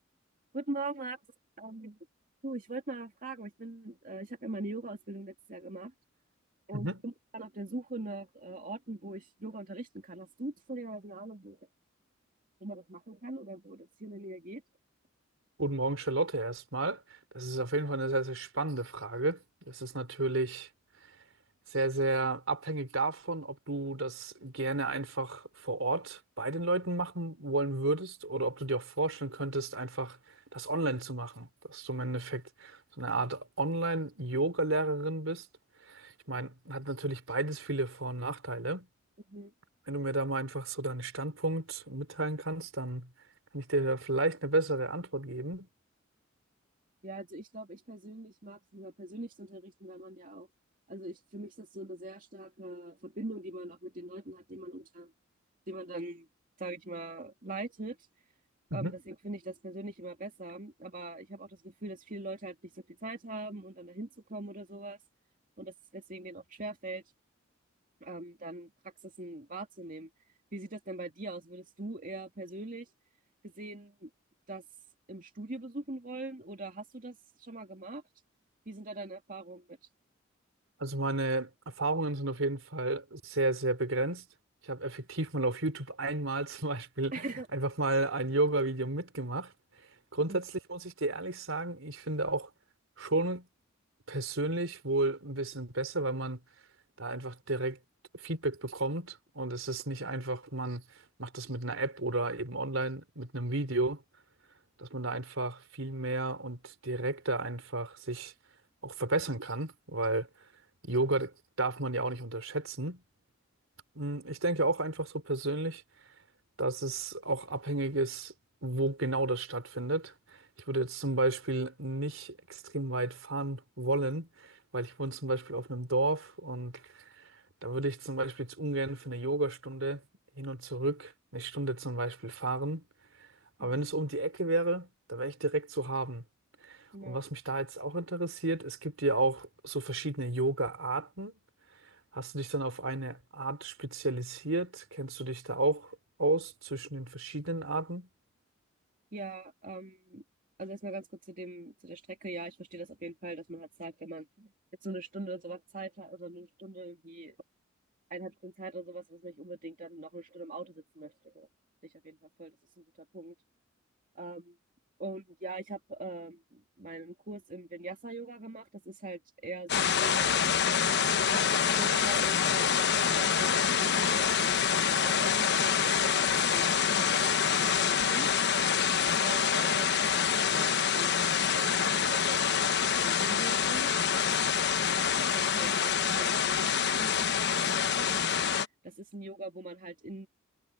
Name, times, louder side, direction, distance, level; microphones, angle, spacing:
voice 1, 0.5-1.2 1.6-2.0 2.4-5.9 6.7-11.6 12.6-14.6 39.3-39.5 47.0-50.5 50.9-55.1 55.7-56.3 56.6-58.0 58.7-65.0 65.6-67.0 68.0-70.1 70.5-72.9 73.4-74.1 74.5-74.6 75.1-78.0 78.7-79.8 87.1-87.5 90.2-90.4 100.0-100.1 136.9-137.2 149.1-150.2 150.6-154.5 154.8-157.4 158.1-161.5 161.8-163.3 164.1-164.6 165.0-170.4 171.3-174.6 174.8-178.3 179.2-181.3 181.5-182.4 183.0-183.9 184.9-188.3 188.8-190.3, right 2 dB, 45° right, 2.4 m, -42 dB
voice 2, 15.6-17.0 17.3-20.7 21.7-30.2 30.5-35.5 35.9-38.9 39.9-43.1 43.5-45.7 58.7-59.0 80.8-84.2 84.6-89.5 90.1-92.5 93.0-93.5 94.1-96.4 97.0-97.8 98.2-100.8 101.2-104.0 104.8-108.3 108.8-110.3 110.8-113.0 114.0-115.8 116.6-118.3 118.6-120.1 120.7-127.0 127.6-130.0 130.4-132.8 133.6-136.2 136.6-141.4 142.1-148.1, right 2 dB, 80° right, 3.7 m, -32 dB
sound 1, 169.7-188.7, left 7 dB, 55° left, 1.2 m, -26 dB
head